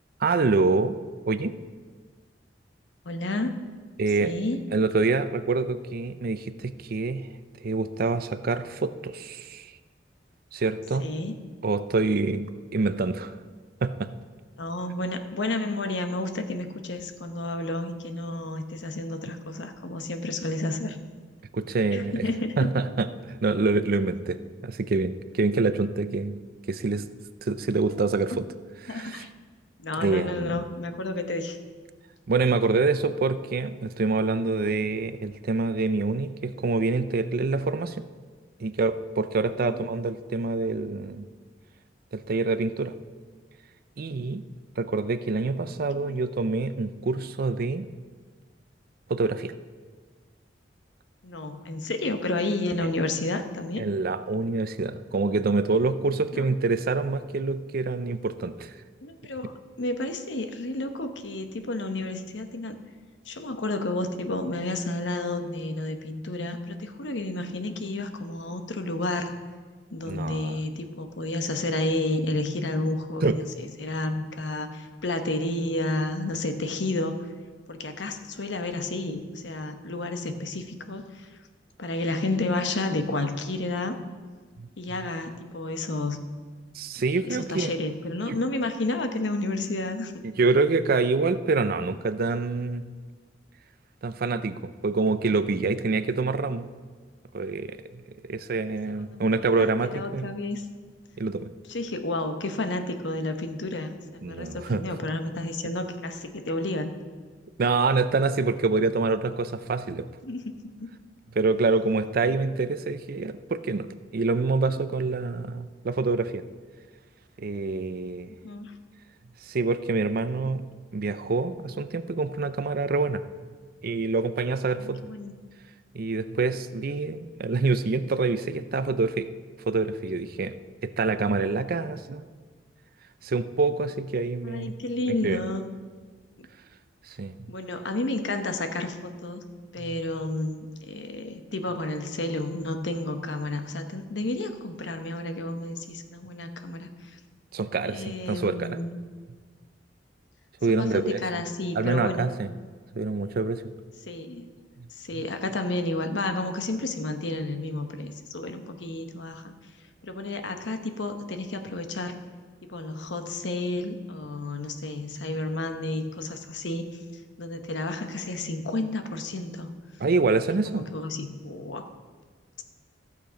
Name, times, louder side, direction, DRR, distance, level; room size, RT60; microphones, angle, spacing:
voice 1, 0.2-1.0 1.3-1.5 4.0-4.3 4.7-7.3 7.6-9.7 10.5-11.1 11.6-13.4 13.8-14.1 21.5-22.3 22.6-26.3 26.7-27.0 27.4-28.4 28.8-29.2 30.0-30.6 32.3-38.1 38.6-41.3 42.1-42.9 44.0-44.4 44.8-47.9 49.1-49.5 53.8-58.7 70.1-70.6 73.2-73.4 84.6-84.7 86.7-87.7 88.3-88.4 90.4-92.8 94.0-96.7 97.3-97.8 98.3-100.3 101.2-101.5 104.2-104.8 107.6-110.1 111.3-113.9 114.1-116.4 117.4-118.3 119.4-120.6 120.9-123.2 123.8-125.0 125.9-129.3 129.7-130.5 130.8-132.3 133.2-134.7 135.1-135.4 137.1-137.5 139.8-139.9 147.5-148.7 150.6-151.2 151.7-152.5 152.9-153.6 154.8-154.9 170.0-170.9, right 3 dB, 55° right, 12 dB, 0.5 m, -26 dB
voice 2, 3.0-3.6 4.2-4.6 11.0-11.4 14.6-21.0 21.9-22.7 28.9-29.3 29.8-31.6 39.6-39.8 45.9-46.2 51.2-53.9 56.3-56.4 59.0-59.5 59.8-62.8 63.2-69.3 69.9-77.3 77.7-81.4 81.8-84.0 84.8-86.2 87.1-90.1 99.1-100.7 101.7-106.9 110.2-110.9 118.4-118.7 124.8-125.4 134.4-135.7 136.4-136.5 137.5-139.5 139.7-147.2 147.8-149.0 150.7-152.3 154.0-154.5 154.9-159.5 160.0-162.2 162.6-169.7 170.6-171.9, left 2 dB, 75° left, 7 dB, 1.0 m, -31 dB
14.5 x 6.7 x 5.1 m, 1.5 s
head